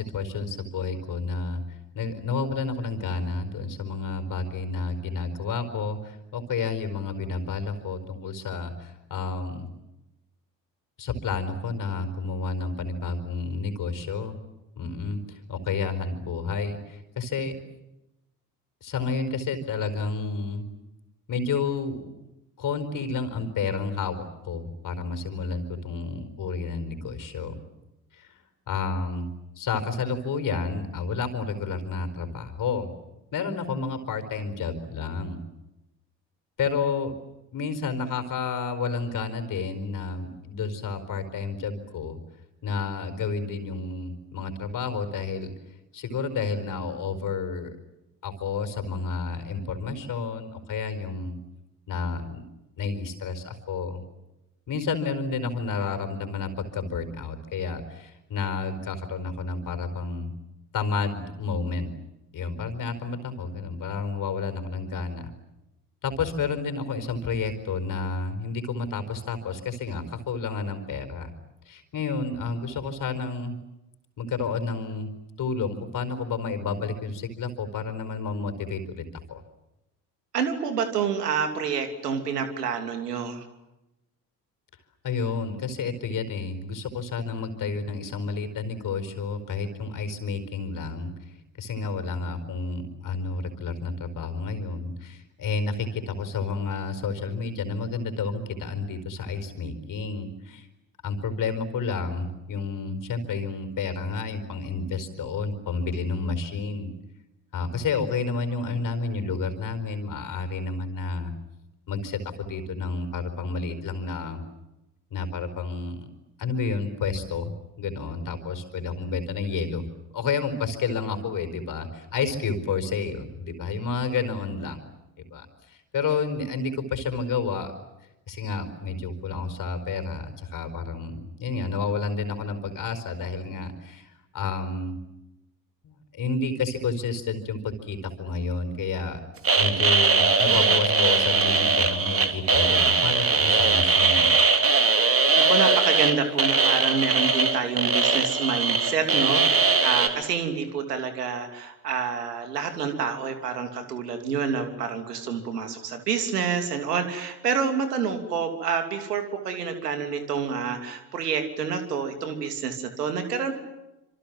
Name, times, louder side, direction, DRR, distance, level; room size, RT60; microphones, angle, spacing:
voice 1, 0.0-1.6 1.9-9.7 11.0-14.4 14.8-17.6 18.8-20.7 21.3-22.1 22.6-27.6 28.1-28.3 28.7-29.3 29.6-32.9 33.3-35.4 36.6-37.1 37.5-42.2 42.6-45.5 45.9-47.8 48.2-51.4 51.9-52.4 52.8-54.0 54.7-60.3 60.7-61.9 62.3-65.3 66.0-71.3 71.6-73.6 74.2-75.1 75.4-79.4 85.0-91.3 91.6-100.7 101.0-106.9 107.5-111.3 111.9-114.4 115.1-116.1 116.4-119.8 120.1-124.8 125.3-127.7 128.3-135.0 135.8-139.2 139.5-144.4, left 4 dB, 40° left, 10 dB, 4.6 m, -30 dB
voice 2, 80.3-83.4 145.4-163.5, right 6 dB, 75° right, 8 dB, 3.0 m, -28 dB
sound 1, 139.4-150.1, right 4 dB, 30° right, 3.5 m, -20 dB
28.0 x 27.0 x 7.5 m, 0.96 s
figure-of-eight pair, 55°, 47 cm